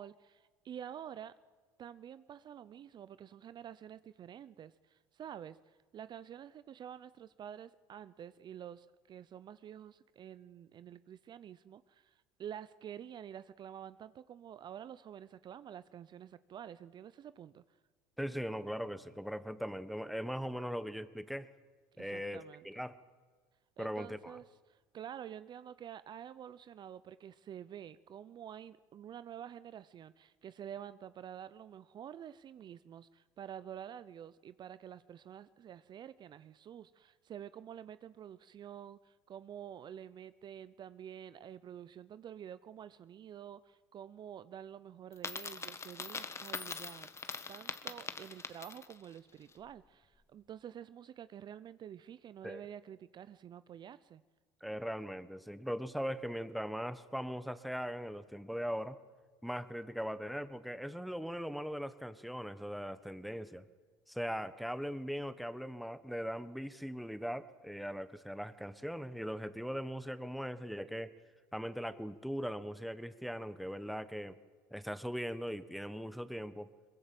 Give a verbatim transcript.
Y ahora también pasa lo mismo porque son generaciones diferentes, ¿sabes? Las canciones que escuchaban nuestros padres antes y los que son más viejos en, en el cristianismo, las querían y las aclamaban tanto como ahora los jóvenes aclaman las canciones actuales. ¿Entiendes ese punto? Sí, sí, no, claro que sí, que perfectamente. Es más o menos lo que yo expliqué. Es Exactamente. similar, pero continuar. Entonces, claro, yo entiendo que ha, ha evolucionado porque se ve cómo hay una nueva generación que se levanta para dar lo mejor de sí mismos, para adorar a Dios y para que las personas se acerquen a Jesús. Se ve cómo le meten producción, cómo le meten también eh, producción tanto al video como al sonido, cómo dan lo mejor de ellos, se ve la calidad, tanto en el trabajo como en lo espiritual. Entonces es música que realmente edifica y no Sí. debería criticarse, sino apoyarse. Eh, realmente, sí. Pero tú sabes que mientras más famosas se hagan en los tiempos de ahora, más crítica va a tener, porque eso es lo bueno y lo malo de las canciones o de las tendencias. O sea, que hablen bien o que hablen mal, le dan visibilidad eh, a lo que sean las canciones. Y el objetivo de música como ese, ya que realmente la cultura, la música cristiana, aunque es verdad que está subiendo y tiene mucho tiempo,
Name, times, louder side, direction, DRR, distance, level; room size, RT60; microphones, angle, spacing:
voice 1, 0.0-1.3 1.8-17.6 22.0-22.7 23.8-47.1 47.5-54.2, right 9 dB, 45° right, 15 dB, 0.7 m, -49 dB
voice 2, 18.2-21.5 22.0-23.0 23.8-24.4 52.4-52.7 54.6-59.0 59.4-63.6 64.1-71.1 71.5-74.4 74.7-76.7, equal, ahead, 12 dB, 1.4 m, -40 dB
Coin (dropping), 45.1-49.0, left 4 dB, 25° left, 1.5 m, -43 dB
22.5 x 22.0 x 7.8 m, 1.4 s
hypercardioid pair, 75°, 11 cm